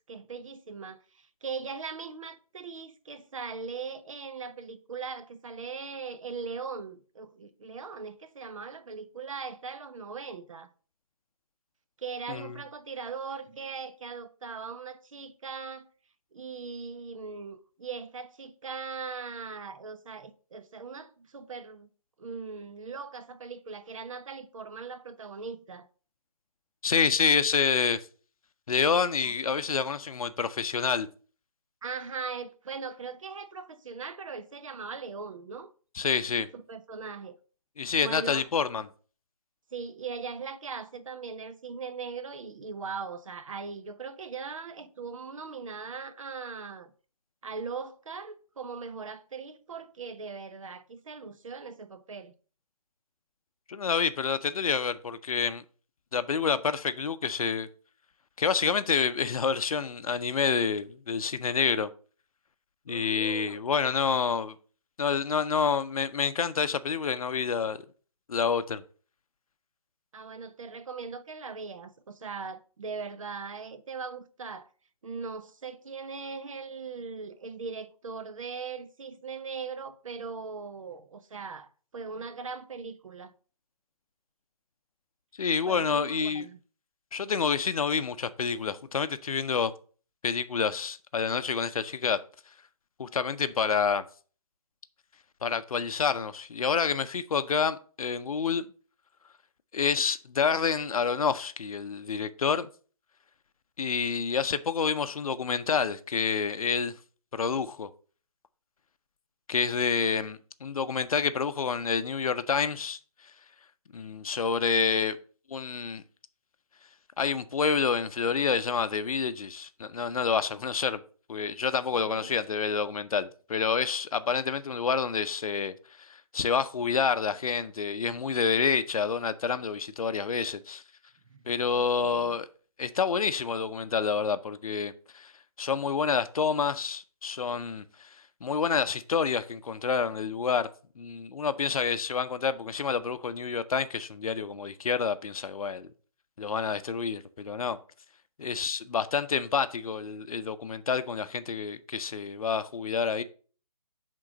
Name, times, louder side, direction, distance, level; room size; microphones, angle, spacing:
voice 1, 0.1-10.7 12.0-15.9 16.3-21.9 22.2-25.9 29.2-29.3 31.8-35.7 36.5-37.4 38.0-38.5 39.7-46.9 47.4-52.3 62.9-63.9 70.1-74.7 75.0-83.3 85.7-86.6 121.9-122.3 131.3-131.5 131.7-132.4, right 5 dB, 55° right, 0.7 m, -40 dB
voice 2, 26.8-28.0 28.7-31.1 36.0-36.5 37.8-38.9 53.7-55.6 56.1-57.7 58.4-61.9 62.9-64.6 65.0-67.8 68.3-68.8 85.4-86.5 87.1-89.7 90.2-92.2 93.0-94.0 95.4-98.6 99.7-102.7 103.8-106.9 107.3-107.9 109.5-113.0 113.9-115.2 115.5-116.0 117.2-121.0 121.3-125.7 126.3-130.8 131.5-132.5 132.8-135.3 135.6-138.1 138.4-140.7 141.0-145.9 146.4-147.8 148.4-153.2, left 6 dB, 65° left, 0.6 m, -28 dB
9.7 x 3.8 x 3.8 m
hypercardioid pair, 170°, 20 cm